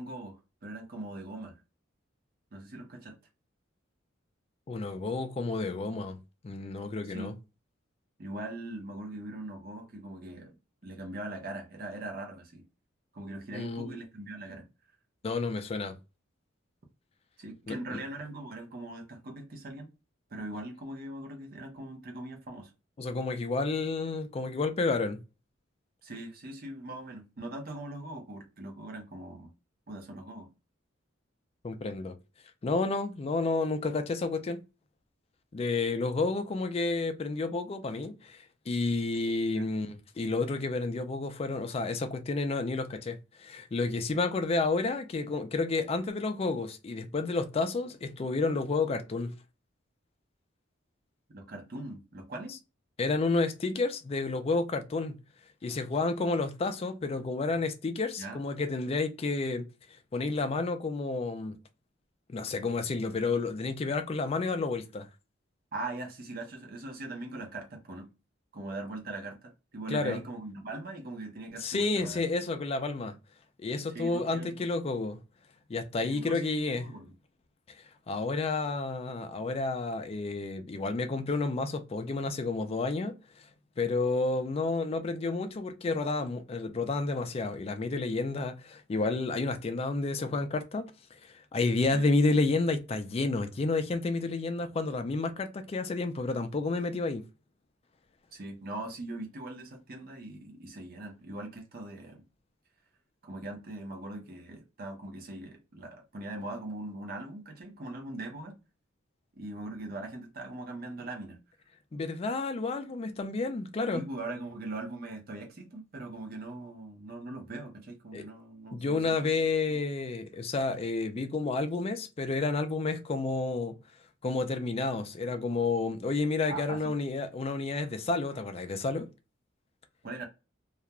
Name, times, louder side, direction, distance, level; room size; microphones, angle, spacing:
voice 1, 0.0-1.6 2.5-3.2 7.0-7.3 8.2-10.5 10.8-12.6 13.1-14.7 17.4-19.9 20.3-22.7 26.0-29.5 29.9-30.5 39.6-39.7 51.3-52.6 58.2-58.4 65.7-68.1 68.5-72.2 73.9-74.5 76.0-77.1 91.9-92.1 98.3-102.2 103.2-108.6 109.3-111.4 113.9-119.1 126.5-126.9 130.0-130.3, right 2 dB, 50° right, 0.6 m, -41 dB
voice 2, 4.7-6.2 6.4-7.3 13.5-14.0 15.2-16.0 17.7-18.0 23.0-25.2 31.6-32.2 32.6-34.6 35.5-38.4 38.7-49.3 53.0-55.2 55.6-59.7 60.1-61.6 62.3-65.1 69.9-70.2 71.6-73.1 73.6-75.2 75.7-76.9 78.1-83.2 83.8-90.9 91.2-97.3 111.9-114.0 118.1-118.2 118.7-123.8 124.2-129.1, left 3 dB, 30° left, 0.3 m, -30 dB
2.3 x 2.2 x 2.8 m
head